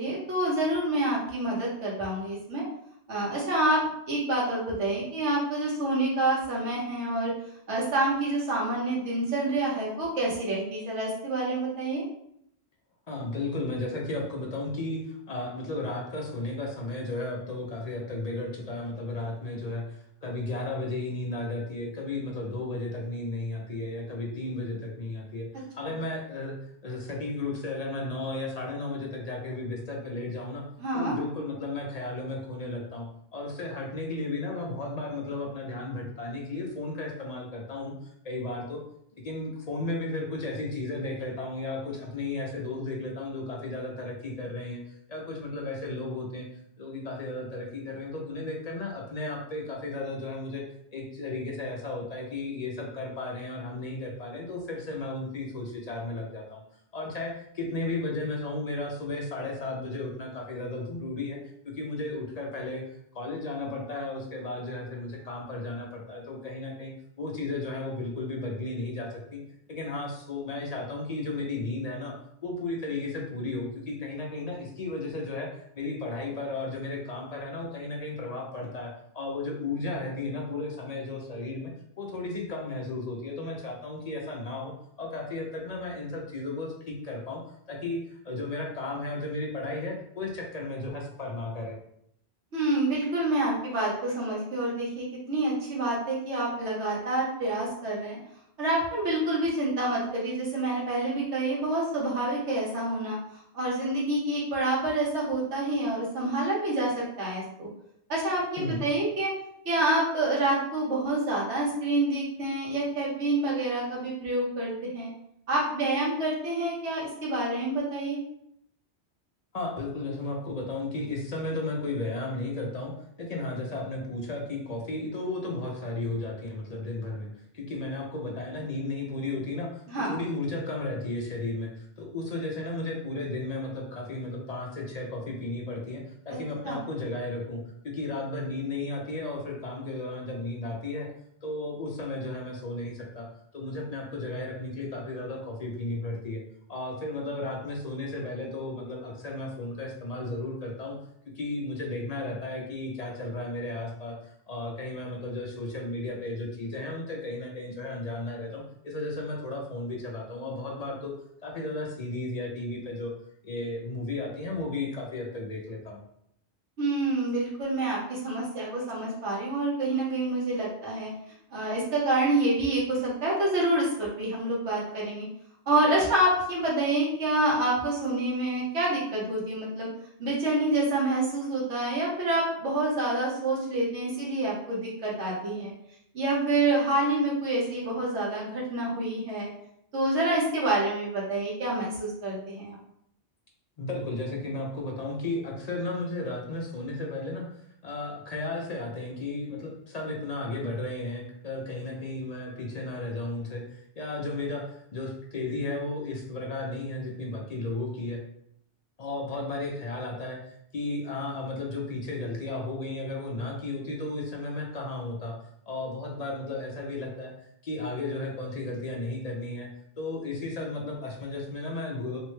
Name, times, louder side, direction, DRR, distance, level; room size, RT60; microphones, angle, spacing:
voice 1, 0.0-2.6 3.1-7.3 7.7-12.0 30.8-31.1 92.5-98.2 98.6-103.2 103.5-107.7 108.1-109.3 109.6-115.1 115.5-118.2 129.9-130.1 136.6-136.8 166.8-171.1 171.5-175.2 175.7-179.9 180.2-185.7 186.1-189.5 189.9-192.8, right 2 dB, 80° right, -4 dB, 1.4 m, -27 dB
voice 2, 13.1-26.6 26.8-30.6 30.9-37.9 38.2-38.8 39.2-46.5 46.8-50.6 50.9-56.6 56.9-61.4 61.6-62.8 63.1-69.4 69.7-72.1 72.4-87.4 87.7-91.7 108.6-108.8 119.5-127.3 127.5-129.8 130.1-141.1 141.4-143.3 143.5-146.4 146.7-151.0 151.4-154.2 154.5-161.1 161.4-163.1 163.4-166.0 193.8-197.5 197.8-208.2 209.0-215.4 215.7-217.3 217.6-219.7 220.0-222.2, left 2 dB, 50° left, 0 dB, 0.5 m, -34 dB
3.4 x 2.1 x 3.1 m, 0.72 s
omnidirectional pair, 1.2 m